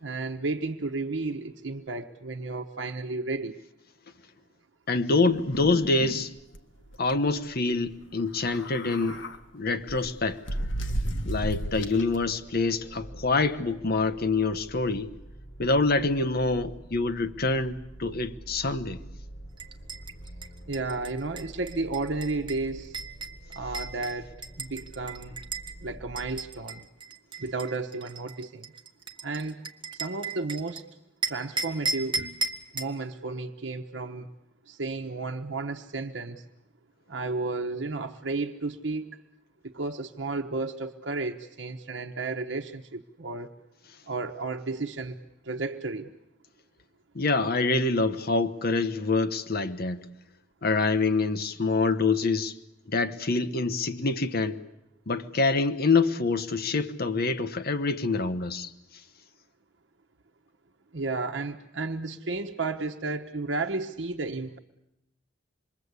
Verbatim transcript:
and waiting to reveal its impact when you're finally ready. And though those days almost feel enchanted in retrospect, like the universe placed a quiet bookmark in your story without letting you know you would return to it someday. Yeah, you know, it's like the ordinary days uh, that become like a milestone without us even noticing. And some of the most transformative moments for me came from saying one honest sentence I was, you know, afraid to speak because a small burst of courage changed an entire relationship or or or decision trajectory. Yeah, I really love how courage works like that, arriving in small doses that feel insignificant but carrying enough force to shift the weight of everything around us. Yeah, and and the strange part is that you rarely see the impact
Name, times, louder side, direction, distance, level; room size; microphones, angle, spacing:
voice 1, 0.0-3.6 20.7-23.0 23.5-24.3 24.6-25.4 25.8-26.8 27.4-28.7 29.2-29.6 29.9-30.8 31.3-32.2 32.7-34.3 34.7-36.4 37.1-39.2 39.6-43.5 44.1-45.2 45.4-46.1 60.9-64.6, right 3 dB, 75° right, 1.1 m, -33 dB
voice 2, 4.9-6.3 7.0-9.2 9.5-10.4 11.2-15.1 15.6-19.0 47.1-50.0 50.6-52.5 52.9-54.6 55.1-58.7, left 3 dB, 55° left, 1.2 m, -26 dB
sound 1, 5.2-6.2 6.5-6.6 6.9-7.1 8.3-9.4 9.9-12.2, equal, 80° left, 1.6 m, -33 dB
sound 2, 11.6-26.4, right 1 dB, 35° left, 4.3 m, -46 dB
sound 3, 19.6-25.7 26.2-30.8 31.2-33.0, right 3 dB, 25° right, 1.4 m, -36 dB
27.0 x 22.0 x 8.2 m
head